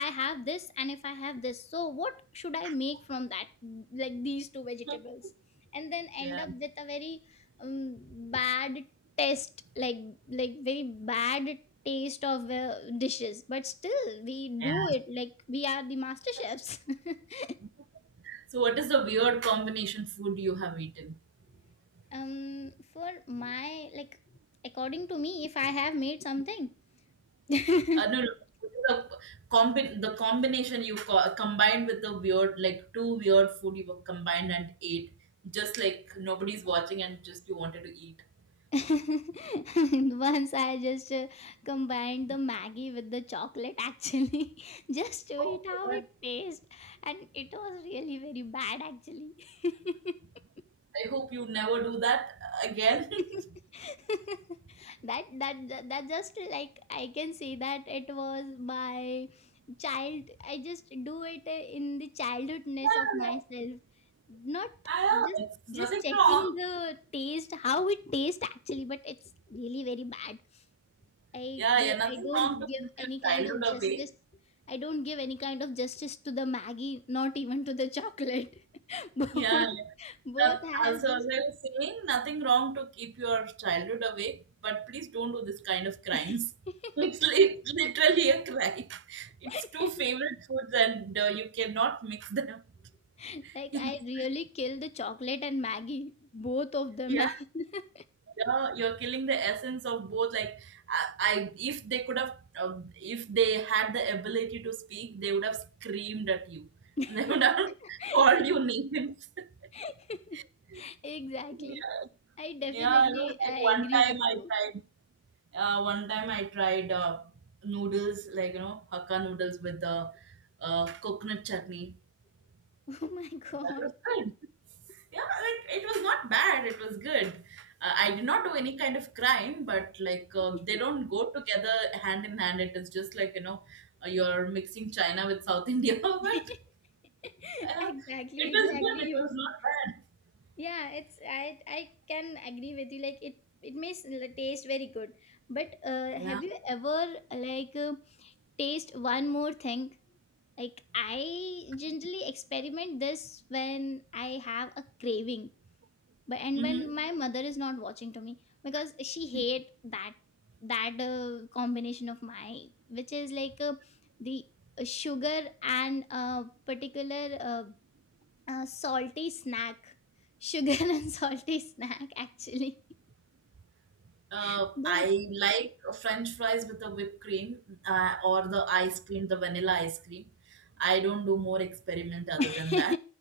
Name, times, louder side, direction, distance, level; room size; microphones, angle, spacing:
voice 1, 0.0-5.2 5.7-7.2 7.6-8.8 9.2-9.5 9.8-11.6 11.8-17.5 22.1-24.1 24.7-26.7 27.5-28.0 38.7-50.2 52.9-53.0 53.3-53.4 53.7-54.4 54.7-59.3 59.8-63.8 64.3-64.7 65.1-65.4 65.7-69.2 69.5-70.4 71.3-74.1 74.7-78.6 78.9-79.7 80.0-81.2 86.1-86.4 86.8-86.9 89.4-89.9 93.2-98.0 107.0-107.4 108.0-108.4 109.7-110.4 110.7-111.8 112.4-114.5 122.9-123.8 136.3-136.4 137.2-139.3 140.6-143.3 143.6-148.3 148.6-150.0 150.6-154.7 155.0-155.5 156.3-158.3 158.6-160.1 160.6-163.8 164.2-164.4 164.8-167.7 168.5-169.9 170.4-172.7 174.4-175.1 182.4-183.0, left 3 dB, 35° left, 0.6 m, -34 dB
voice 2, 6.2-6.5 14.6-14.9 18.2-21.2 28.0-28.3 28.7-35.1 35.4-38.1 45.4-45.6 45.8-46.0 50.9-53.2 62.8-63.4 64.9-66.5 71.6-74.0 79.3-79.8 80.4-86.5 87.0-92.6 93.4-93.9 97.1-97.4 98.4-106.7 107.1-109.5 110.3-110.4 110.7-110.8 111.6-112.1 112.7-114.7 115.5-117.3 117.6-120.2 120.6-122.0 123.6-124.3 125.1-136.4 137.6-137.9 138.4-140.0 146.2-146.4 156.6-156.9 159.3-159.4 174.3-180.2 180.8-182.9, right 6 dB, 65° right, 0.5 m, -29 dB
9.7 x 5.0 x 7.3 m
head